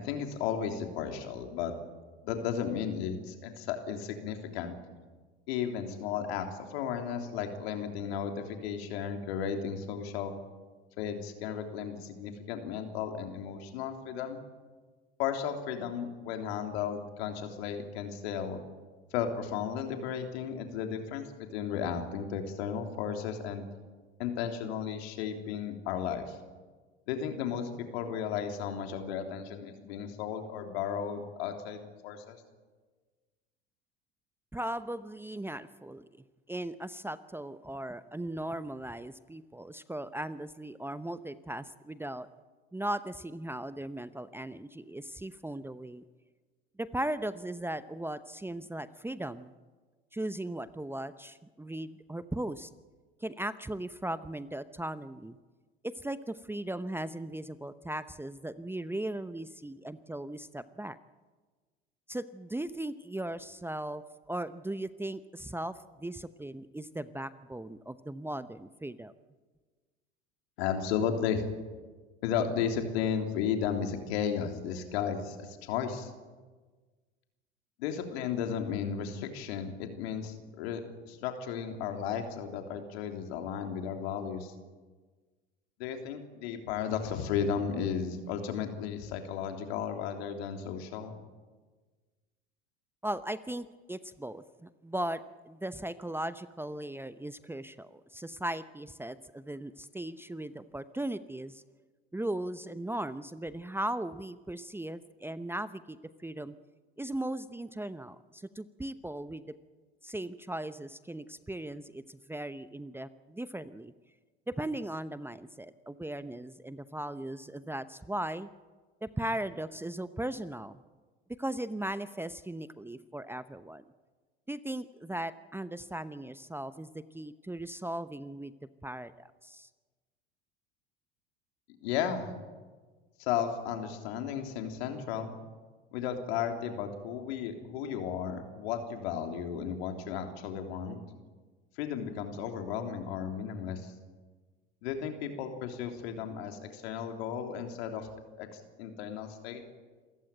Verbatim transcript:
I think it's always impartial, but that doesn't mean it's, it's uh, insignificant. Even small acts of awareness like limiting notification, curating social feeds can reclaim the significant mental and emotional freedom. Partial freedom, when handled consciously, can still feel profoundly liberating. It's the difference between reacting to external forces and intentionally shaping our life. Do you think the most people realize how much of their attention is being sold or borrowed outside forces? Probably not fully. In a subtle or a normalized, people scroll endlessly or multitask without noticing how their mental energy is siphoned away. The paradox is that what seems like freedom, choosing what to watch, read, or post, can actually fragment the autonomy. It's like the freedom has invisible taxes that we rarely see until we step back. So, do you think yourself, or do you think self discipline is the backbone of the modern freedom? Absolutely. Without discipline, freedom is a chaos disguised as choice. Discipline doesn't mean restriction, it means restructuring our life so that our choices align with our values. Do you think the paradox of freedom is ultimately psychological rather than social? Well, I think it's both, but the psychological layer is crucial. Society sets the stage with opportunities, rules, and norms, but how we perceive and navigate the freedom is mostly internal. So, two people with the same choices can experience it very in depth differently, depending on the mindset, awareness, and the values. That's why the paradox is so personal because it manifests uniquely for everyone. Do you think that understanding yourself is the key to resolving with the paradox? Yeah, self understanding seems central. Without clarity about who, we, who you are, what you value, and what you actually want, freedom becomes overwhelming or meaningless. Do you think people pursue freedom as external goal instead of ex- internal state?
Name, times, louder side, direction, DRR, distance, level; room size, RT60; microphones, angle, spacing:
voice 1, 0.0-1.7 2.2-4.7 5.5-10.3 11.0-14.4 15.2-18.6 19.1-23.6 24.2-26.4 27.1-32.4 70.6-71.4 72.2-76.1 77.8-80.8 81.1-84.5 85.8-91.1 131.8-132.3 133.2-135.3 135.9-141.0 141.8-143.9 144.8-148.1 148.4-149.6, left 8 dB, 70° left, 5 dB, 3.3 m, -34 dB
voice 2, 34.5-36.1 36.5-42.3 42.7-46.0 46.8-49.5 50.1-52.7 53.2-55.4 55.8-61.0 62.1-69.1 93.0-101.6 102.1-106.5 107.0-109.5 110.0-113.9 114.5-118.5 119.0-120.8 121.4-123.8 124.5-128.5 128.8-129.7, right 1 dB, 5° right, 13 dB, 0.8 m, -38 dB
27.5 x 15.0 x 9.1 m, 1.4 s
hypercardioid pair, 75°, 32 cm